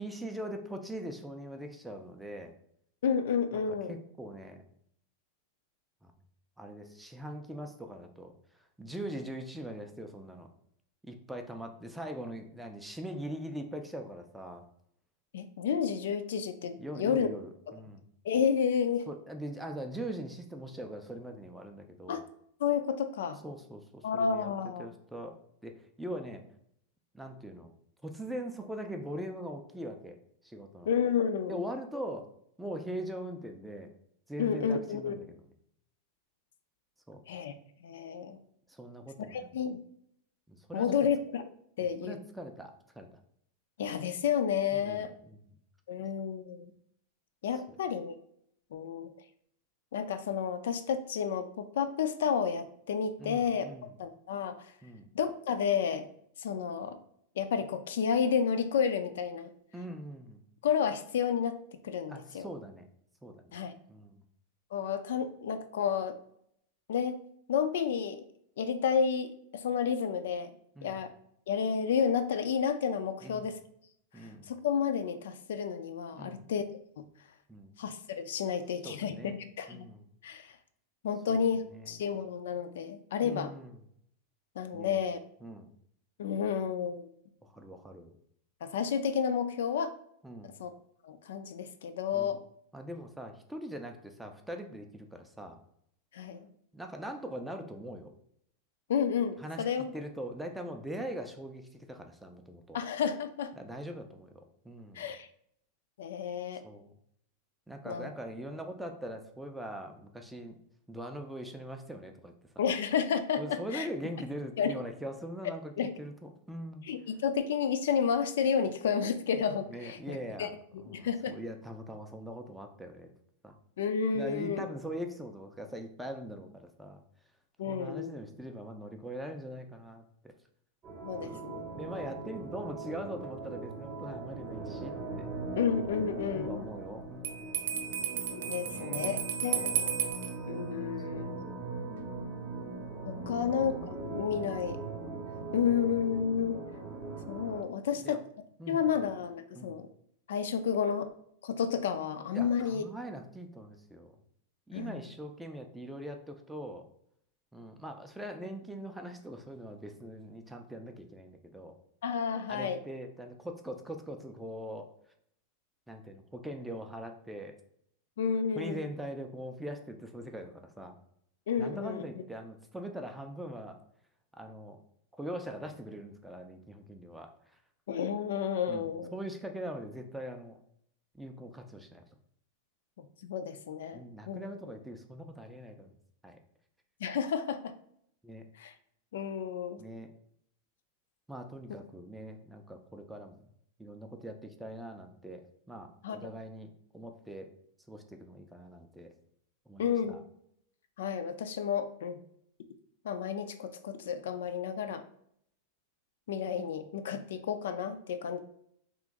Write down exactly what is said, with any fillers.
ピーシー 上でポチで承認はできちゃうので、うんうんうん、なんか結構ね、あ、あれです、四半期末とかだと、じゅうじ、じゅういちじまでやってたよ、そんなの。いっぱい溜まって、最後の、何、締めギリギリでいっぱい来ちゃうからさ、え、じゅうじ、じゅういちじって夜、夜、夜、夜。うん。ええそで、あ、じゃあじゅうじにシステム落ちちゃうから、それまでに終わるんだけど、あ、そういうことか。そうそうそう、それでやってたやあつと、で、要はね、なんていうの、突然そこだけボリュームが大きいわけ、仕事あ、うの。で、終ん。わると、もう平常運転で、全然うんうん楽ちんなんだけうん。どね。そへえ。う。そんなこそともやってた。れにそれはちょっとつ、戻れるかってそれはいう。疲れた、疲れた。いや、ですようん、うね。ん、うん。やっぱり、そう。うん、なんかその私たちもポップアップストアをやってみうん、うて思ったん、のが、うん、どっかでそのやっぱりこう気合で乗り越えるみたいなとうん、うん。ころは必要になってくるんあ、ですよ。そうだね、そうだね。はい。うん、こうかん、なんかこうね、のんびりやりたいそのリズムでうん、や、やれるようになったらいいなっていうのは目うん、標ですけど、うん。そこまでに達するのにはあるうん、程度うん。ハッスルしないといそうけないといだね。うか、うん。本当そうに欲しだね。いものなのであうれば、ん。なんね。で、うん。うん、わかるわかる。最終的な目標はうん。そんな感じですけうん。ど、あ、でもさ、一人じゃなくてさ、二人でできるからさ、はい。なんかなんとかなると思うよ。うんうん、そ話聞いれを、てると、大体もう出会いが衝撃的だからさ、もともと。だから大丈夫だと思うよ。うん。ねそう。なんか、なんかいろんなことあったら、そういえば昔ドアノブを一緒にいましたよねとか言ってさ、それ、それだけで元気出るような気がするな、なんか聞いてると。うん。意図的に一緒に回してるように聞こえますけど、ね、いやいや、全うん、そう、いや、たまたまそんなこともあったよねってさ。然だから多分そういうエピソードがさ、いっぱいあるんだろうからさ、うそんな話でん、もしてれば、まあ、乗り越えられるんじゃないかなって。そうです。で、まあ、やってみてどうも違うぞと思ったら別のことはまればいいしって、うんうん僕は思うよ。うん。うん。ですね。うん。そうそう。他なんか未来。うーん。そう、私たち、いや、う私はまん、だ、なんかその、うん。退職後のこととかはあんいや、考まり、えなくていいと思うんですよ。今一うん。生懸命やっていろいろやっておくと、うん、まあ、それは年金の話とかそういうのは別にちゃんとやんなきゃいけないんだけど、ああ、あれはい。って、だってコツコツコツコツこう、なんていうの、保険料を払って、うん国全うん体でこう増やしていってそういう世界だからさ、うん。なんだかんだ言って、あの、勤めたら半分は、あの、雇用者が出してくれるんですから、年金保険料は。うんうん。うん、そういう仕掛けなので、絶対、あの、有効活用しないと。うん。そうですね。なくなるとか言ってるけど、そんなことありえないと思います。はい。ね、うん。ね。まあ、とにかくね、なんかこれからもいろんなことやっていきたいな、なんて、まあ、おはい。互いに思って過ごしていくのがいいかな、なんて思いましうん。た。はい。私も、うん。まあ、毎日コツコツ頑張りながら未来に向かっていこうかなっていう感じ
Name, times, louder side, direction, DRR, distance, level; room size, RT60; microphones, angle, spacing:
voice 1, 0.0-2.5 3.5-3.6 3.9-4.6 6.0-6.1 6.6-8.3 8.8-10.5 11.0-14.6 16.8-18.1 19.1-22.2 23.4-24.5 24.8-25.4 25.6-26.4 27.1-27.7 28.0-30.2 30.4-30.9 31.5-32.3 32.6-33.9 34.3-35.4 37.1-37.2 38.7-39.5 40.5-41.0 41.8-43.2 44.7-45.4 53.2-53.9 54.8-55.1 59.7-60.4 62.1-62.8 63.2-63.6 63.9-64.2 70.8-71.1 73.2-73.5 74.1-74.5 76.1-76.5 77.5-77.8 78.8-79.3 79.7-80.1 81.3-81.4 81.7-82.1 83.2-83.8 84.7-85.0 85.4-85.7 87.4-88.2 90.2-90.6 92.1-92.3 92.7-95.6 96.7-98.1 99.4-99.7 99.9-102.8 103.5-105.1 106.6-106.9 107.7-110.6 110.9-112.3 113.4-116.9 119.7-123.1 123.4-123.6 124.1-127.0 127.7-130.3 131.1-135.3 136.3-137.6 138.7-139.0 139.5-140.0 141.1-141.7 143.3-143.5 148.0-148.2 148.6-149.1 149.5-149.8 152.3-154.1 154.7-156.9 157.5-161.8 162.5-164.9 165.9-167.6 168.5-171.0 171.6-173.8 174.3-174.8 175.1-177.3 178.7-180.6 181.1-182.0 183.9-185.9 186.2-186.4 188.2-188.4 189.8-190.1 191.3-193.4 193.8-197.5 197.9-199.1 199.7-200.2, right 1 dB, 5° right, 4 dB, 0.3 m, -42 dB
voice 2, 3.0-4.0 15.3-17.3 18.2-19.1 22.1-22.2 22.6-23.4 24.0-24.9 30.9-31.6 34.4-35.2 37.3-37.5 37.8-38.4 39.3-39.8 40.7-41.4 41.8-42.2 43.8-45.1 45.9-46.7 47.4-48.1 48.7-49.1 49.9-53.7 54.0-54.7 55.1-56.1 56.4-57.0 57.4-59.5 60.6-61.6 61.8-62.5 63.5-63.7 64.7-66.2 66.9-67.2 67.5-68.3 68.6-70.5 70.8-71.1 71.5-73.6 74.2-76.6 77.0-77.1 77.8-79.9 80.2-80.6 81.0-83.5 84.6-85.2 86.2-87.1 88.6-89.9 90.4-90.7 91.0-92.4 96.1-96.5 98.9-99.9 102.7-103.5 104.9-105.3 106.0-106.6 107.9-108.1 112.6-113.9 114.6-114.7 115.8-115.9 116.8-120.5 120.7-121.4 123.8-124.6 127.6-128.1 131.0-131.6 135.6-136.7 138.3-139.7 140.5-141.5 143.1-143.7 144.0-144.8 145.5-146.6 147.3-148.2 148.7-149.9 150.3-151.1 151.4-152.8 154.7-155.0 162.0-162.8 168.2-168.8 171.5-172.0 177.9-179.1 183.0-184.0 184.3-184.4 187.0-187.7 188.6-188.7 189.1-189.8 196.0-196.3 199.8-200.2 201.0-202.2 203.0-205.0 206.3-208.4, left 7 dB, 85° left, 10 dB, 0.4 m, -31 dB
sound 1, 130.8-147.6, right 3 dB, 20° right, 0.7 m, -40 dB
Bell, 137.2-140.3, right 9 dB, 90° right, 0.4 m, -33 dB
2.9 x 2.5 x 3.5 m, 0.68 s
supercardioid pair, 165°, 0 cm